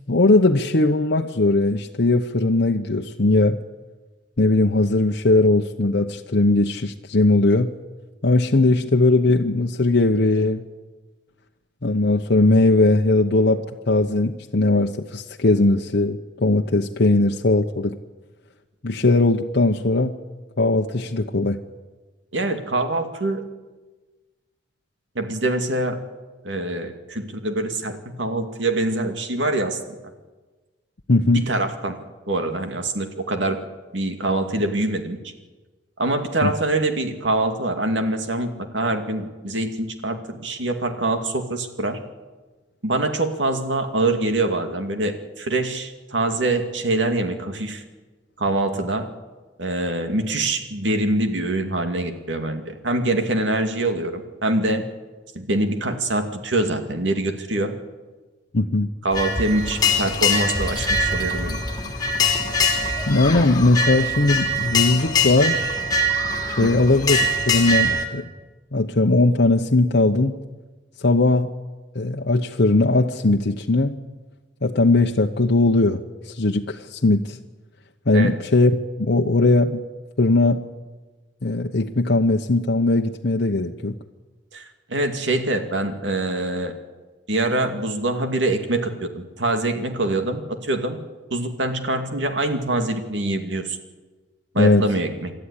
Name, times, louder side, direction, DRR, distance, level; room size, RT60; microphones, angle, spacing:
voice 1, 0.1-3.6 4.4-7.7 8.2-10.6 11.8-17.9 18.8-20.2 20.6-21.6 31.1-31.4 36.4-36.5 58.5-58.9 63.1-65.8 66.6-67.2 67.5-68.3 68.7-70.4 71.0-71.5 71.9-74.0 74.6-77.4 78.1-78.7 79.0-79.8 80.2-80.6 81.4-84.0 94.6-94.8, left 2 dB, 65° left, 2 dB, 0.9 m, -19 dB
voice 2, 22.3-23.5 25.2-26.0 26.4-29.8 31.3-32.0 32.3-33.6 33.9-35.2 36.0-42.0 42.8-47.8 48.4-49.1 49.6-54.9 55.3-57.7 59.0-61.6 66.6-66.7 78.1-78.4 84.5-86.7 87.3-91.0 91.3-93.8 94.5-95.3, right 2 dB, 80° right, 6 dB, 2.4 m, -24 dB
sound 1, 59.1-68.0, left 2 dB, 20° left, 3.0 m, -23 dB
28.0 x 13.0 x 9.9 m, 1.3 s
head